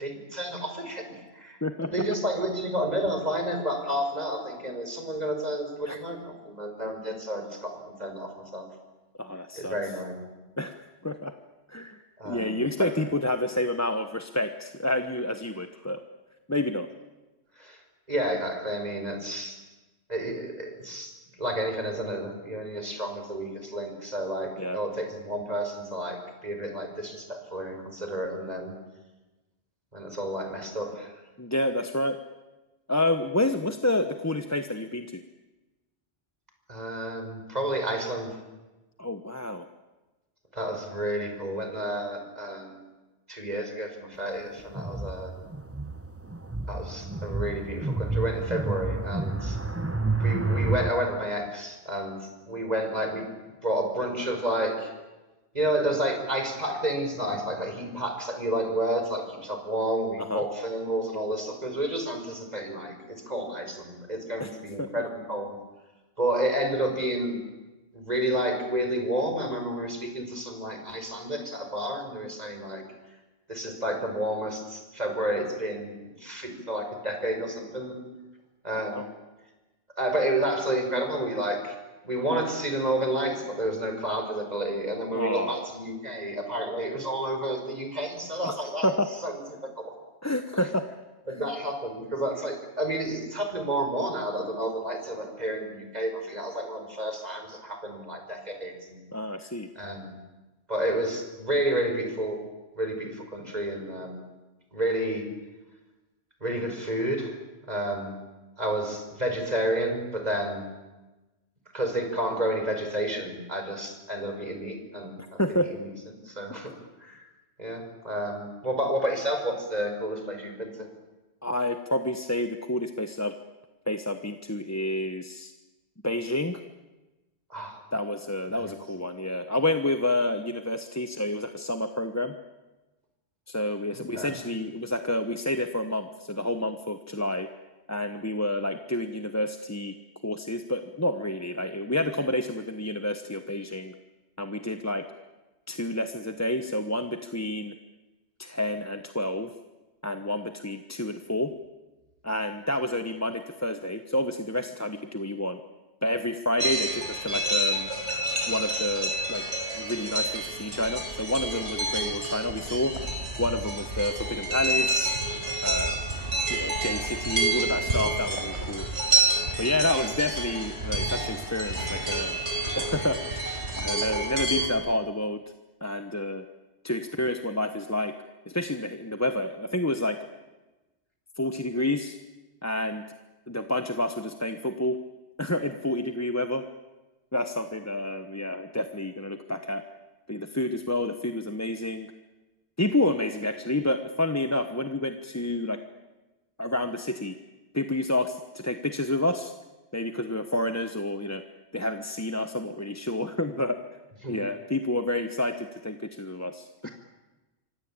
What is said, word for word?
didn't turn it off again. They just like literally got rid of it. I was lying there for about half an hour thinking, is someone going to turn this bloody mic off? And then no one did, so I just got up and turned it off myself. Oh, that's it's very annoying. um, yeah, you expect people to have the same amount of respect uh, you, as you would, but maybe not. Yeah, exactly. I mean, it's it, it's like anything, isn't it? You're only as strong as the weakest link. So like, yeah. all it takes is one person to like be a bit like disrespectful and inconsiderate, and then then it's all like messed up. Yeah, that's right. Um, where's what's the the coolest place that you've been to? Um, probably Iceland. Oh wow, that was really cool. Went there um, two years ago for my thirtieth, and that was a that was a really beautiful country. We went in February, and we we went. I went with my ex, and we went like we brought a bunch of like. You know, there's like ice pack things, not ice pack, like heat packs that you like wear to like keep yourself warm. We uh-huh. bought thermals and all this stuff because we were just anticipating like it's cold Iceland, it's going to be incredibly cold. But it ended up being really like weirdly warm. I remember we were speaking to some like Icelandics at a bar, and they were saying like this is like the warmest February it's been for like a decade or something. Um, uh, but it was absolutely incredible. We like. We wanted to see the Northern Lights, but there was no cloud visibility. And then when we got back to the U K, apparently it was all over the U K. So I was like, that's so typical. But that happened because that's like, I mean, it's happening more and more now that the Northern Lights are appearing in the U K. I think that was like one of the first times it happened in like decades. Oh, I see. Um, but it was really, really beautiful, really beautiful country, and um, really, really good food. Um, I was vegetarian, but then. Because they can't grow any vegetation, I just ended up eating meat, and I've been eating meat since. So, yeah. Um, what about what about yourself? What's the coolest place you've been to? I'd probably say the coolest place I've place I've been to is Beijing. That was a that was a cool one. Yeah, I went with a university, so it was like a summer program. So we we essentially it was like a we stayed there for a month, so the whole month of July. And we were like doing university courses, but not really. Like we had a combination within the University of Beijing, and we did like two lessons a day. So one between ten and twelve, and one between two and four. And that was only Monday to Thursday. So obviously the rest of the time you could do what you want. But every Friday they took us to like um, one of the like really nice things to see in China. So one of them was the Great Wall of China we saw. One of them was the Forbidden Palace. Jade City, all of that stuff, that was really cool. But yeah, that was definitely like such an experience. Like, uh, I don't know, never been to that part of the world, and uh, to experience what life is like, especially in the, in the weather. I think it was like forty degrees, and the bunch of us were just playing football in forty degree weather. That's something that, um, yeah, I'm definitely going to look back at. But the food as well, the food was amazing. People were amazing actually, but funnily enough, when we went to like around the city, people used to ask to take pictures with us, maybe because we were foreigners or, you know, they haven't seen us, I'm not really sure. But yeah, people were very excited to take pictures with us.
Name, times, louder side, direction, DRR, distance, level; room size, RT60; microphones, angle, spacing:
voice 1, 0.0-8.7 9.6-10.3 12.2-12.6 17.6-17.8 18.1-19.6 20.1-21.1 21.4-28.7 29.9-31.1 36.7-38.3 40.5-42.8 43.3-45.3 46.7-49.6 50.2-53.3 53.6-54.9 55.5-65.6 66.2-67.4 67.9-72.8 73.5-78.0 78.6-79.0 80.0-81.7 82.0-88.9 89.2-89.3 89.6-89.9 90.5-90.6 91.3-99.0 99.8-100.2 100.7-102.4 102.7-104.2 104.7-105.3 106.4-107.4 107.7-108.2 108.6-110.6 111.7-117.3 117.6-120.9 127.5-127.8 128.5-128.7 133.9-134.3 204.2-204.4 206.8-206.9, right 1 dB, 35° right, 4 dB, 5.5 m, -30 dB
voice 2, 9.2-9.8 10.6-10.8 11.0-11.3 11.7-12.0 12.2-16.0 16.5-16.9 24.6-24.8 31.4-32.2 32.9-35.2 39.0-39.7 60.3-60.4 64.4-64.5 64.8-65.0 78.9-79.1 85.1-85.7 88.4-88.5 88.8-89.1 90.2-90.9 99.1-99.7 115.4-115.7 121.4-123.3 123.9-125.5 126.0-126.6 127.9-132.3 133.5-137.5 137.9-139.9 140.2-143.9 144.4-145.0 145.7-147.7 148.4-149.5 150.0-151.5 152.2-155.6 156.0-157.9 158.5-159.4 159.7-162.9 163.4-165.1 165.6-166.0 166.5-168.9 169.6-172.4 172.7-175.4 175.8-176.5 176.8-178.1 178.5-180.2 181.4-182.2 182.6-183.0 183.5-185.0 185.4-186.6 187.3-189.8 190.3-192.1 192.8-195.8 196.6-197.4 197.7-199.5 199.9-201.4 201.7-203.8 204.3-206.9, left 1 dB, 15° left, 7 dB, 1.0 m, -29 dB
sound 1, 44.7-50.9, right 3 dB, 15° right, 1.1 m, -30 dB
sound 2, 156.6-174.7, right 2 dB, 90° right, 5.5 m, -29 dB
28.0 x 24.5 x 8.8 m, 1.1 s
omnidirectional pair, 1.1 m